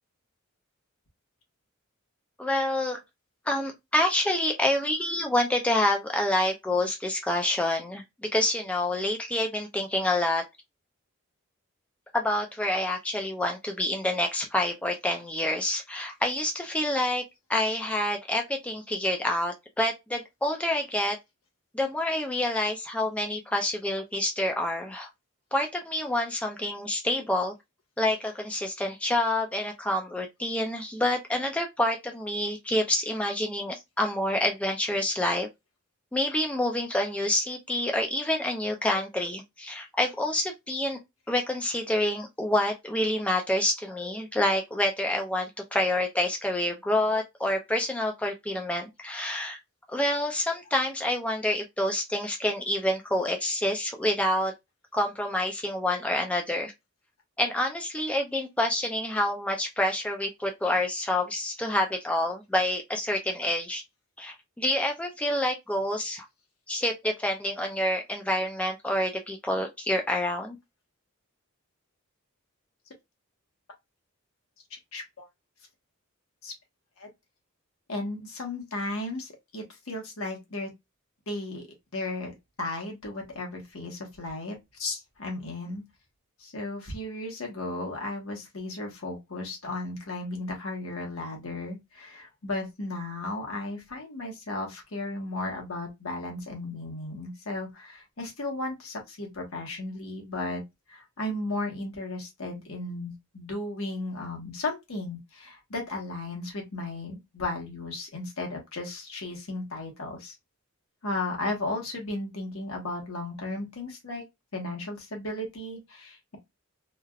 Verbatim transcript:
Well, um, actually, I really wanted to have a life goals discussion because, you know, lately I've been thinking a lot about where I actually want to be in the next five or ten years. I used to feel like I had everything figured out, but the older I get, the more I realize how many possibilities there are. Part of me wants something stable, like a consistent job and a calm routine, but another part of me keeps imagining a more adventurous life, maybe moving to a new city or even a new country. I've also been reconsidering what really matters to me, like whether I want to prioritize career growth or personal fulfillment. Well, sometimes I wonder if those things can even coexist without compromising one or another. And honestly, I've been questioning how much pressure we put to ourselves to have it all by a certain age. Do you ever feel like goals shift depending on your environment or the people you're around? Change more expected. And sometimes it feels like they're they they're tied to whatever phase of life I'm in. So a few years ago, I was laser focused on climbing the career ladder, but now I find myself caring more about balance and meaning. So I still want to succeed professionally, but I'm more interested in doing um, something that aligns with my values instead of just chasing titles. Uh, I've also been thinking about long term things like financial stability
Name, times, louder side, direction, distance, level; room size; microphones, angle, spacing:
voice 1, 2.4-3.0 3.5-10.4 12.1-17.2 17.5-21.2 21.7-25.1 25.5-27.5 28.0-35.5 36.1-41.0 41.3-49.6 49.9-54.5 54.9-56.7 57.4-63.8 64.2-66.3 66.7-70.6, left 1 dB, 5° left, 0.3 m, -27 dB
voice 2, 74.7-75.2 76.4-76.5 77.0-77.1 77.9-80.7 81.3-81.7 81.9-85.8 86.4-100.6 100.9-110.3 111.0-114.2 114.5-116.4, left 2 dB, 75° left, 1.0 m, -35 dB
3.2 x 2.2 x 2.3 m
head